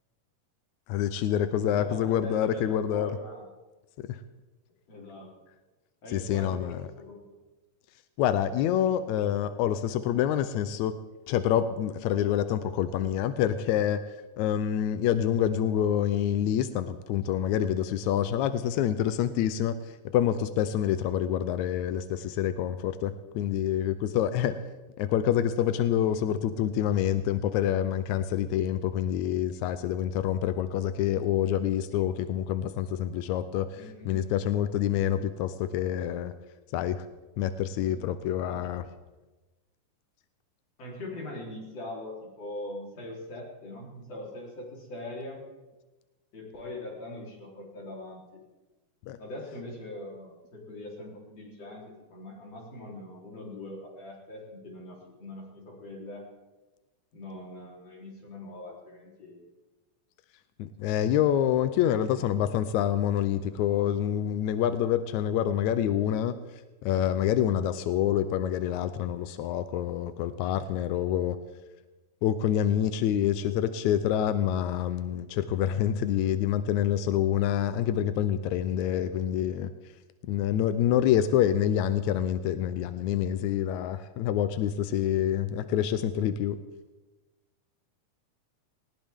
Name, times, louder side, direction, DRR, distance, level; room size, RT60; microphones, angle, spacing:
voice 1, 0.9-3.1 4.0-4.2 6.1-6.8 8.2-10.9 11.3-24.5 25.0-36.3 36.7-37.1 37.4-38.8 49.1-49.2 60.6-66.3 66.8-71.4 72.2-79.7 80.2-86.6, left 10 dB, 80° left, 11 dB, 1.8 m, -27 dB
voice 2, 1.6-3.5 4.9-5.3 6.0-7.2 33.7-34.5 37.8-38.0 38.4-38.7 40.8-45.4 46.3-48.4 49.2-56.3 57.1-59.4 60.8-61.1 62.0-62.2, left 1 dB, 50° left, -2 dB, 4.8 m, -42 dB
19.5 x 18.5 x 3.6 m, 1.1 s
omnidirectional pair, 3.9 m